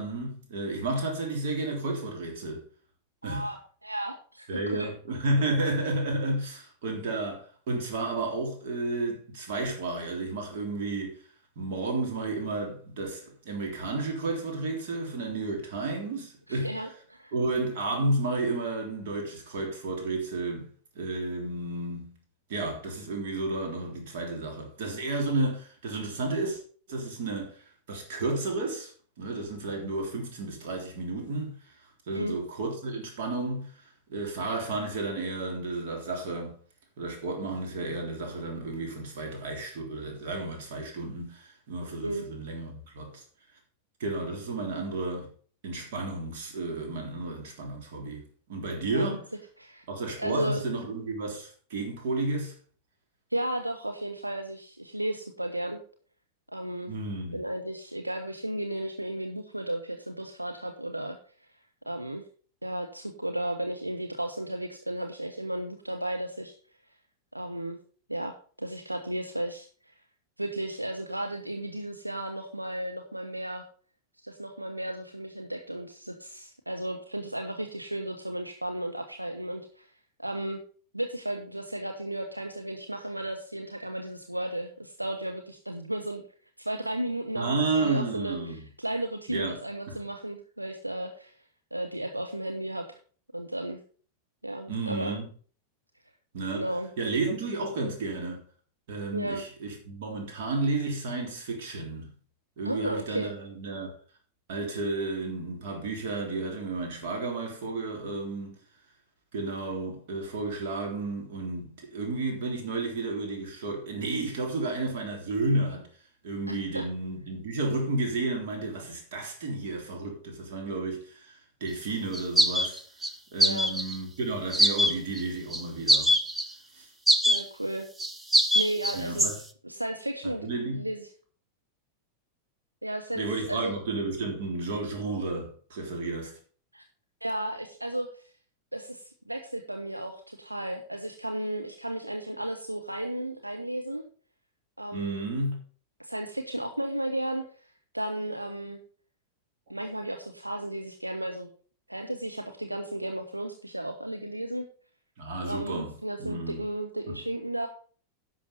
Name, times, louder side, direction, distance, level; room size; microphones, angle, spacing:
voice 1, 0.0-2.6 3.2-3.5 4.5-11.2 11.6-16.7 17.3-20.7 21.0-22.1 22.5-26.6 26.9-28.9 29.2-31.7 32.1-33.7 34.1-36.6 37.0-43.2 44.0-45.3 45.6-48.2 48.5-49.2 49.9-52.5 56.9-57.4 87.4-88.6 89.3-89.6 89.9-90.0 94.7-95.3 96.3-96.7 97.0-98.4 98.9-102.1 102.6-103.9 104.5-108.5 109.3-115.9 116.2-122.8 123.3-126.2 126.7-126.9 128.9-129.4 130.2-130.9 133.2-136.4 144.9-145.6 155.2-155.9 156.2-156.6 157.1-157.2, right 2 dB, 55° right, 3.5 m, -32 dB
voice 2, 3.2-4.9 16.5-17.3 32.1-32.4 42.0-42.3 44.6-44.7 48.9-49.2 49.6-49.8 50.2-50.6 53.3-55.8 56.5-56.9 57.3-61.2 61.9-62.2 62.6-66.5 67.3-67.8 68.1-69.9 70.4-73.6 74.2-79.9 80.2-80.6 80.9-86.2 86.6-91.4 91.7-93.0 93.3-93.8 94.4-95.2 96.5-96.9 99.1-99.4 102.6-103.3 116.5-116.8 123.4-123.7 127.2-127.9 128.5-129.3 129.6-130.5 130.7-131.1 132.8-133.7 136.7-136.8 137.2-138.3 138.7-144.0 144.8-145.2 146.0-147.6 147.9-148.8 149.7-151.5 151.9-154.7 155.5-157.7, right 1 dB, 85° right, 0.8 m, -34 dB
sound 1, 122.1-123.1 123.4-124.0 124.5-125.2 125.5-125.6 125.9-126.5 127.1-127.4 128.0-129.4, equal, 10° right, 0.8 m, -23 dB
10.5 x 6.5 x 5.4 m
figure-of-eight pair, 90°, 0 cm